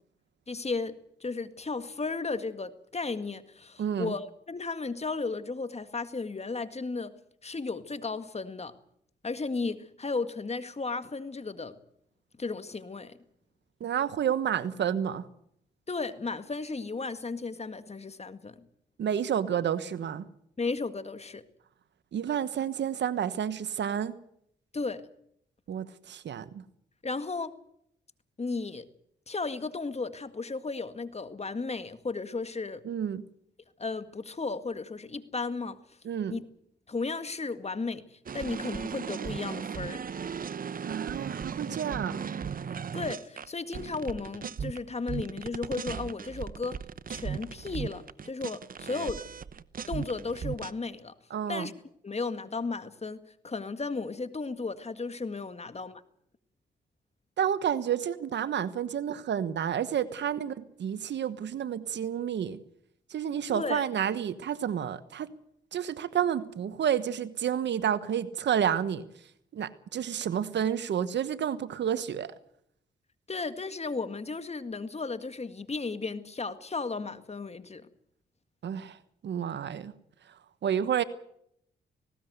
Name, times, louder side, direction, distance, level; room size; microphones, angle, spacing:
voice 1, 0.5-7.1 7.4-8.7 9.2-11.7 12.4-13.1 15.9-18.6 20.6-21.4 24.7-25.0 27.0-27.6 28.4-28.8 29.3-32.8 33.8-35.8 36.3-36.4 36.9-38.0 38.3-40.0 42.9-46.8 47.1-49.2 49.9-51.1 51.5-51.7 52.0-53.2 53.4-56.0 63.5-63.8 73.3-77.9, left 4 dB, 35° left, 1.9 m, -34 dB
voice 2, 3.8-4.1 13.8-15.3 19.0-20.3 22.1-24.1 25.7-26.6 32.8-33.2 36.0-36.4 40.8-42.3 51.3-51.7 57.4-62.6 63.1-65.3 65.7-69.0 69.5-72.3 78.6-79.0 79.2-79.9 80.6-81.0, right 9 dB, 75° right, 1.2 m, -30 dB
sound 1, 38.3-44.8 45.1-50.7, right 6 dB, 50° right, 0.9 m, -37 dB
19.0 x 17.5 x 8.1 m
cardioid pair, 55°, 19 cm